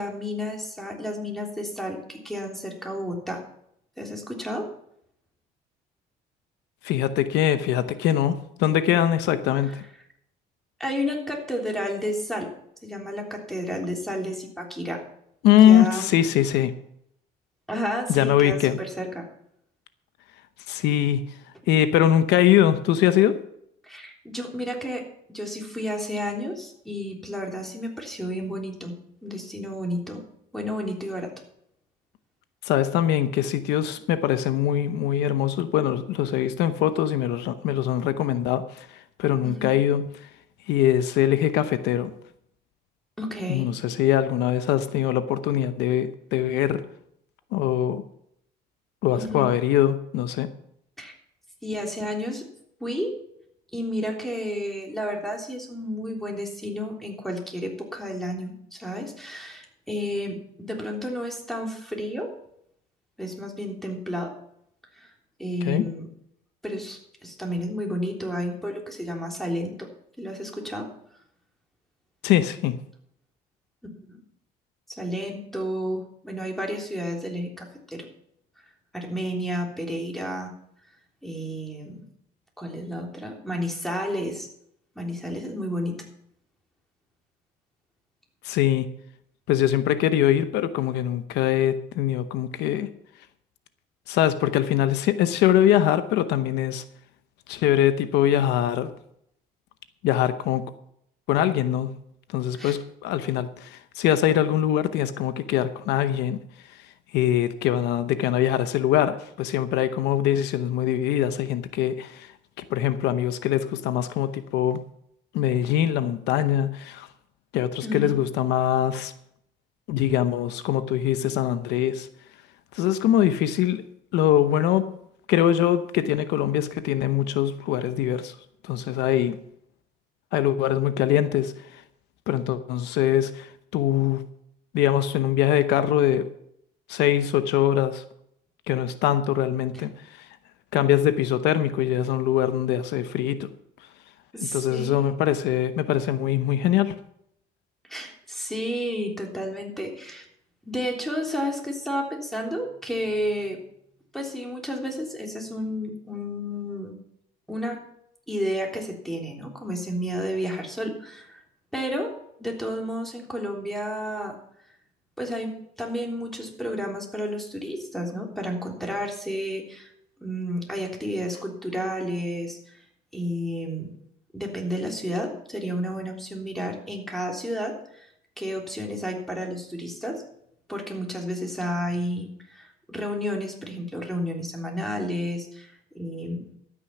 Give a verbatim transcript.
la mina de sal- las minas de sal que quedan cerca de Bogotá. ¿Te has escuchado? Fíjate que, fíjate que no. ¿Dónde quedan exactamente? Hay una catedral de sal, se llama la Catedral de Sal de Zipaquirá. Mm, sí, Queda, sí, sí. ajá, Ya sí, lo vi queda súper que. cerca. Sí, eh, pero nunca he ido. ¿Tú sí has ido? Yo, mira que yo sí fui hace años y pues, la verdad sí me pareció bien bonito, un destino bonito, bueno, bonito y barato. Sabes también qué sitios me parecen muy, muy hermosos. Bueno, los, los he visto en fotos y me los, me los han recomendado, pero nunca he Ujú. ido. Y es el eje cafetero. Ok. No sé si alguna vez has tenido la oportunidad de, de ver o, o has o haber Ujú. ido, no sé. Sí, hace años fui y mira que la verdad sí es un muy buen destino en cualquier época del año, ¿sabes? Eh, de pronto no es tan frío, es más bien templado, ¿Ok? em, pero es- es- también es muy bonito. Hay un pueblo que se llama Salento, ¿lo has escuchado? Sí, sí. Ujú. Salento, bueno, hay varias ciudades del eje cafetero. Armenia, Pereira, eh, ¿cuál es la otra? Manizales. Manizales es muy bonito. Sí, pues yo siempre he querido ir, pero como que nunca he tenido como que, ¿sabes? Porque al final es, es chévere viajar, pero también es chévere tipo viajar, viajar con, con alguien, ¿no? Entonces, pues al final, si vas a ir a algún lugar, tienes como que quedar con alguien eh, que van a, de que van a viajar a ese lugar. Pues siempre hay como decisiones muy divididas. Hay gente que, que, por ejemplo, amigos que les gusta más como tipo Medellín, la montaña. Y hay otros que les Ujú. gusta más, digamos, como tú dijiste, San Andrés. Entonces es como difícil. Lo bueno, creo yo, que tiene Colombia es que tiene muchos lugares diversos. Entonces hay, hay lugares muy calientes. Pero entonces tú, digamos, en un viaje de carro de seis, ocho horas, que no es tanto realmente, cambias de piso térmico y llegas a un lugar donde hace frío. Entonces eso me Sí, parece, me parece muy, muy genial. sí, totalmente. De hecho, ¿sabes qué estaba pensando? Que, pues sí, muchas veces esa es un, un- una idea que se tiene, ¿no? Como ese miedo de viajar solo. Pero, de todos modos, en Colombia pues hay también muchos programas para los turistas, ¿no? Para encontrarse, mm, hay actividades culturales, y depende de la ciudad, sería una buena opción mirar en cada ciudad qué opciones hay para los turistas, porque muchas veces hay reuniones, por ejemplo, reuniones semanales,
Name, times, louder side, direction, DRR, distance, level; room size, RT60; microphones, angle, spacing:
voice 1, 0.0-3.4 4.0-4.7 10.8-12.5 12.8-15.1 15.6-16.1 17.7-19.3 23.9-30.2 30.5-31.3 39.4-39.7 43.2-43.7 49.2-49.5 51.0-51.1 51.6-52.5 52.8-53.2 53.7-62.3 63.2-64.4 64.9-65.1 65.4-66.1 66.6-69.9 70.2-70.9 73.9-74.2 74.9-78.1 78.9-80.5 81.2-82.0 82.6-84.5 84.9-86.0 102.5-102.7 117.8-118.2 139.7-139.8 144.3-145.1 147.9-150.3 150.6-153.6 154.1-157.0 157.5-157.8 158.3-161.4 161.7-164.4 165.2-169.9 170.2-172.8 173.1-173.9 174.3-178.1 178.4-180.2 180.7-186.5, equal, ahead, 1 dB, 3.5 m, -31 dB
voice 2, 6.8-9.8 15.4-16.7 18.1-18.8 20.7-21.3 21.7-23.4 32.6-38.9 39.2-40.1 40.7-42.1 43.5-46.8 47.5-48.0 49.0-50.5 65.6-65.8 72.2-72.8 88.4-88.9 89.5-92.9 94.1-96.8 97.5-98.9 100.0-100.6 101.3-101.9 102.3-106.4 107.1-112.3 112.7-114.8 115.3-117.1 117.5-119.1 119.9-122.1 122.7-123.8 124.1-124.9 125.3-128.3 128.6-129.4 130.3-131.5 132.3-134.2 134.7-136.3 136.9-138.0 138.7-140.3 140.7-143.5 144.4-146.9, left 11 dB, 85° left, 12 dB, 0.9 m, -22 dB
13.0 x 9.5 x 5.9 m, 0.72 s
cardioid pair, 110°, 17 cm